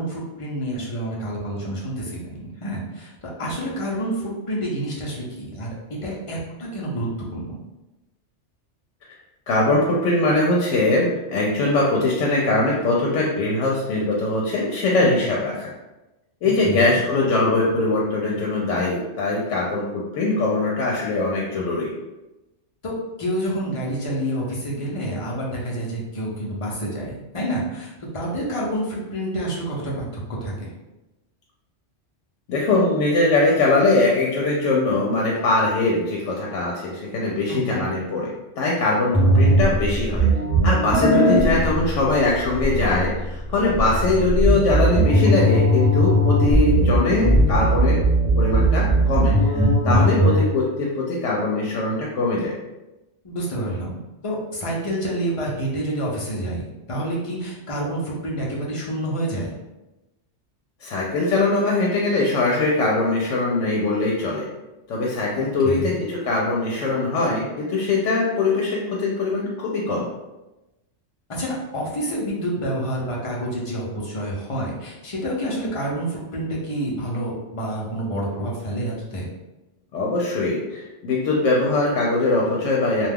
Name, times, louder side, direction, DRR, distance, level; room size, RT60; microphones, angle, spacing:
voice 1, 0.0-5.7 6.0-7.6 16.6-17.0 22.8-30.0 30.4-30.7 37.5-37.9 53.2-59.5 65.6-66.0 71.3-79.3, right 1 dB, 40° left, -4 dB, 0.5 m, -28 dB
voice 2, 9.5-15.7 16.4-21.9 32.5-38.3 38.6-40.2 40.6-48.0 48.4-52.5 60.8-64.4 64.9-70.1 79.9-83.1, left 2 dB, 85° left, -3 dB, 0.9 m, -21 dB
sound 1, 39.1-50.4, right 1 dB, ahead, 0.6 m, -19 dB
2.3 x 2.2 x 3.4 m, 1.0 s
omnidirectional pair, 1.2 m